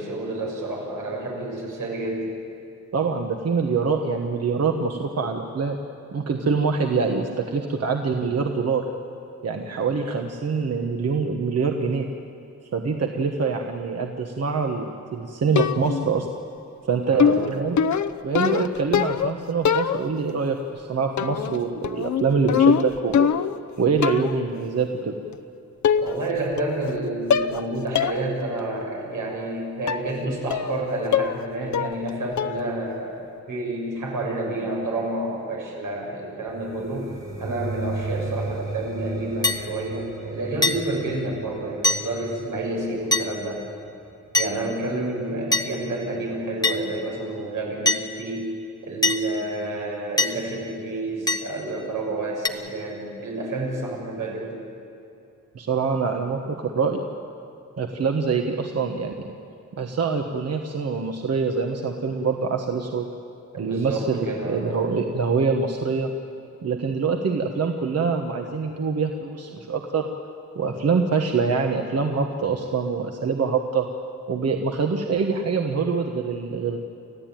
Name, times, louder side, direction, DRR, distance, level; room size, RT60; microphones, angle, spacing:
voice 1, 0.0-2.3 17.0-17.5 26.0-43.7 44.3-48.5 48.8-54.6 63.5-64.7, right 2 dB, 90° right, -2 dB, 7.1 m, -29 dB
voice 2, 2.9-5.8 6.1-8.9 9.4-12.1 12.7-16.3 16.9-17.8 18.2-23.3 23.8-25.1 55.5-57.0 57.8-59.3 59.8-63.1 63.6-66.1 66.6-70.1 70.5-73.9 74.3-76.8, right 5 dB, 55° right, 3 dB, 1.3 m, -25 dB
sound 1, 15.6-16.1 17.2-19.3 19.6-20.3 21.2-21.6 21.8-23.6 24.0-24.4 25.3-25.4 25.8-26.3 26.6-27.0 27.3-27.6 27.9-28.2 28.6-28.7 29.9-30.1 30.5-30.8 31.1-31.4 31.7-32.1 32.4-32.7, left 8 dB, 70° left, 0.8 m, -23 dB
sound 2, 36.5-46.3, right 3 dB, 10° right, 1.9 m, -36 dB
sound 3, 39.4-39.6 40.6-40.8 41.8-42.1 43.1-43.3 44.3-44.5 45.5-45.7 46.6-46.8 47.9-48.0 49.0-49.2 50.2-50.4 51.3-51.4 52.4-52.5, left 3 dB, 15° left, 1.0 m, -21 dB
29.0 x 15.0 x 9.2 m, 2.7 s
wide cardioid pair, 165°, 30 cm